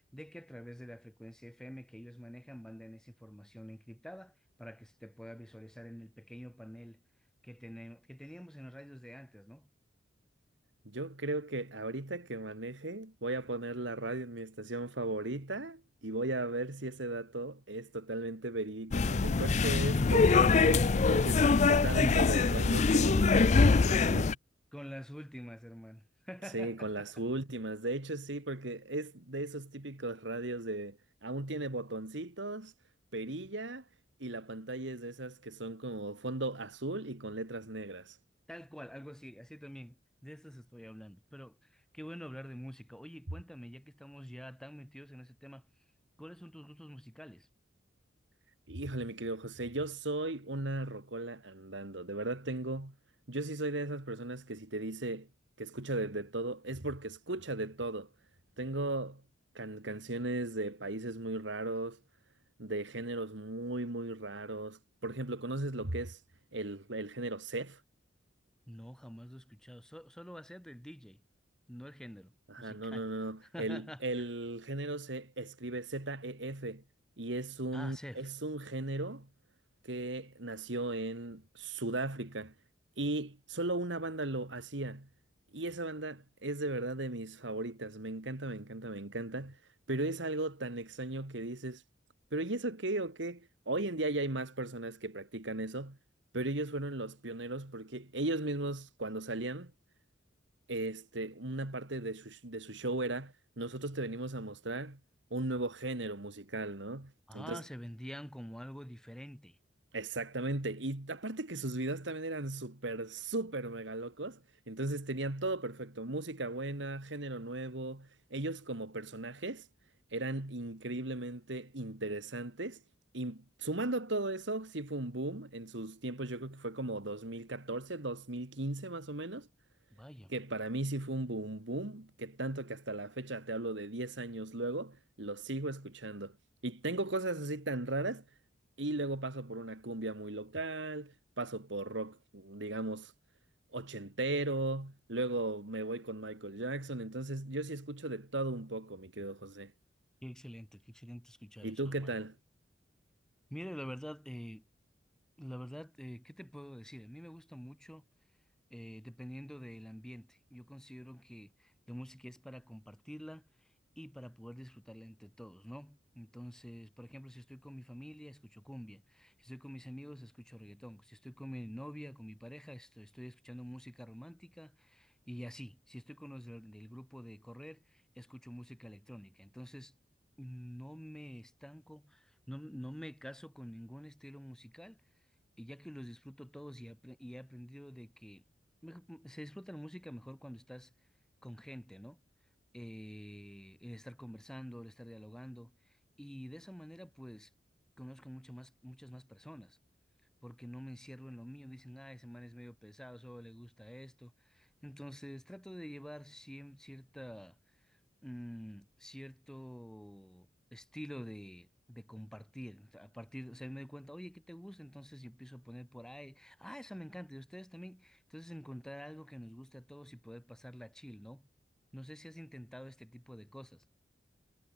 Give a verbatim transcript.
de que a través de la frecuencia F M que ellos manejan mandan esa información encriptada para que se te pueda visualizar en el pequeño panel que, tenemos, que teníamos en las radios de antes, ¿no? Yo creo que ahorita que maneje voy a poner la radio en mi estación favorita y voy a ver si ese dato es totalmente verídico. Con las últimas, hermano. Sí, con las últimas. De hecho, sí, porque es de esos típicos radios de... Aún tiene botoncitos, perilla, y la pantalla es de esas que son como fondo azul y con letras negras. Tal cual, algo así, así también. De estos estoy hablando. Pero qué bueno hablar de música. Oye, cuéntame, ya que estamos ya tan metidos en ese tema, ¿cuáles son tus gustos musicales? Híjole, mi querido José, yo soy una rocola andando. De verdad tengo... Yo sí soy de esas personas que si te dice que escucha de, de todo, es porque escucha de todo. Tengo can- canciones de países muy raros, de géneros muy, muy raros. Por ejemplo, ¿conoces lo que es el, el género Seth? No, jamás lo he escuchado. So- solo va a ser del D J, no el género. Ajá, no, no, no, no. El, el género se escribe Z E F y es un, ah, es un género que nació en Sudáfrica y solo una banda lo hacía. Y esa banda es de verdad de mis favoritas. Me encanta, me encanta, me encanta. Pero es algo tan extraño que dices, ¿pero y eso qué o qué? Hoy en día ya hay más personas que practican eso, pero ellos fueron los pioneros porque ellos mismos cuando salían, este, una parte de su, de su show era, nosotros te venimos a mostrar un nuevo género musical, ¿no? Ah, entonces, se vendían como algo diferente. Exactamente, y aparte que sus videos también eran súper, súper mega locos, entonces tenían todo perfecto, música buena, género nuevo, ellos como personajes eran increíblemente interesantes, y sumando todo eso, sí fue un boom en sus tiempos, yo creo que fue como dos mil catorce, dos mil quince más o menos, Vaya. Que para mí sí fue un boom boom, que tanto que hasta la fecha, te hablo de diez años luego, lo sigo escuchando, y tengo cosas así tan raras. Y luego paso por una cumbia muy local, paso por rock, digamos, ochentero, luego me voy con Michael Jackson, entonces yo sí escucho de todo un poco, mi querido José. Qué excelente, qué excelente escuchar. ¿Y tú eso, qué hermano. tal? Mira, la verdad, eh, la verdad, eh, ¿qué te puedo decir? A mí me gusta mucho, eh, dependiendo del ambiente. Yo considero que la música es para compartirla y para poder disfrutarla entre todos, ¿no? Entonces, por ejemplo, si estoy con mi familia, escucho cumbia. Si estoy con mis amigos, escucho reggaetón. Si estoy con mi novia, con mi pareja, estoy, estoy escuchando música romántica y así. Si estoy con los del, del grupo de correr, escucho música electrónica. Entonces, no me estanco, no, no me caso con ningún estilo musical, y ya que los disfruto todos y, apre- y he aprendido de que mejor, se disfruta la música mejor cuando estás con gente, ¿no? Eh, el estar conversando, el estar dialogando, y de esa manera pues conozco mucho más, muchas más personas, porque no me encierro en lo mío. Dicen, ah, ese man es medio pesado, solo le gusta esto. Entonces trato de llevar cien, cierta mmm, cierto estilo de, de compartir a partir, o sea, me doy cuenta, oye, ¿qué te gusta? Entonces yo empiezo a poner por ahí, ah, eso me encanta, y ustedes también. Entonces encontrar algo que nos guste a todos y poder pasarla chill, ¿no? No sé si has intentado este tipo de cosas.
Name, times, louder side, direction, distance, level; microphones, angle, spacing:
voice 1, 0.1-7.0 7.4-9.7 24.7-27.2 38.5-45.7 46.2-47.5 68.7-71.2 71.7-73.1 73.4-74.2 77.7-78.3 107.3-109.6 129.9-130.3 150.2-152.1 153.5-154.6 155.4-158.0 158.7-163.7 164.0-179.9 180.4-185.0 185.6-188.4 188.8-190.9 191.4-192.2 192.7-197.5 198.0-199.8 200.4-207.6 207.9-221.5 221.9-223.8, equal, 5° left, 7.2 m, -48 dB
voice 2, 10.9-24.4 26.5-32.7 33.1-33.8 34.2-38.2 48.7-52.9 53.3-55.3 55.6-58.1 58.6-59.2 59.5-62.0 62.6-66.2 66.5-67.8 72.5-76.8 77.2-79.3 79.8-82.5 83.0-85.1 85.5-89.6 89.9-91.8 92.3-96.0 96.3-99.7 100.7-105.0 105.3-107.6 109.9-114.4 114.7-119.7 120.1-122.8 123.1-129.5 130.3-136.4 136.6-138.2 138.8-143.1 143.7-149.7 151.6-152.3, right 2 dB, 70° right, 2.2 m, -37 dB
sound 1, 18.9-24.3, left 4 dB, 40° left, 0.4 m, -24 dB
head